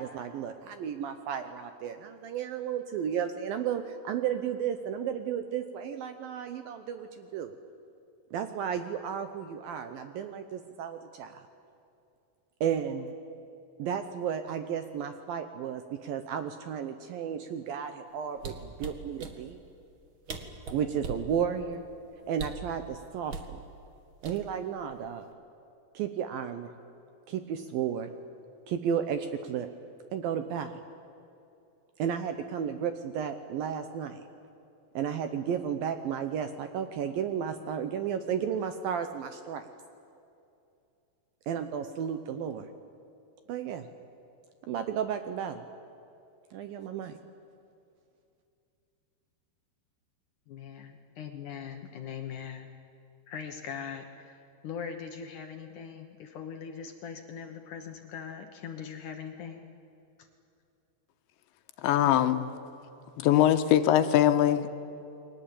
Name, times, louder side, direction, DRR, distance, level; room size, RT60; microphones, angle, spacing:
voice 1, 0.0-7.5 8.3-11.4 12.6-13.1 13.8-19.6 20.7-21.8 22.3-23.4 24.2-25.2 25.9-26.7 27.3-28.1 28.7-29.7 30.1-30.7 32.0-34.3 34.9-39.7 41.5-42.7 43.5-43.9 44.7-45.6 46.5-47.2, right 8 dB, 75° right, 8 dB, 2.2 m, -33 dB
sound 1, 18.4-19.4 20.0-20.1 20.3-21.3 22.3-22.7 23.3-23.5 24.2-24.7 25.0-25.3, right 4 dB, 55° right, 1.4 m, -39 dB
voice 2, 50.5-52.7 53.3-59.6 60.2-60.3, left 7 dB, 65° left, 5 dB, 2.0 m, -41 dB
voice 3, 61.8-62.5 63.2-64.7, left 11 dB, 90° left, 10 dB, 3.3 m, -22 dB
30.0 x 22.5 x 8.7 m, 2.6 s
omnidirectional pair, 5.1 m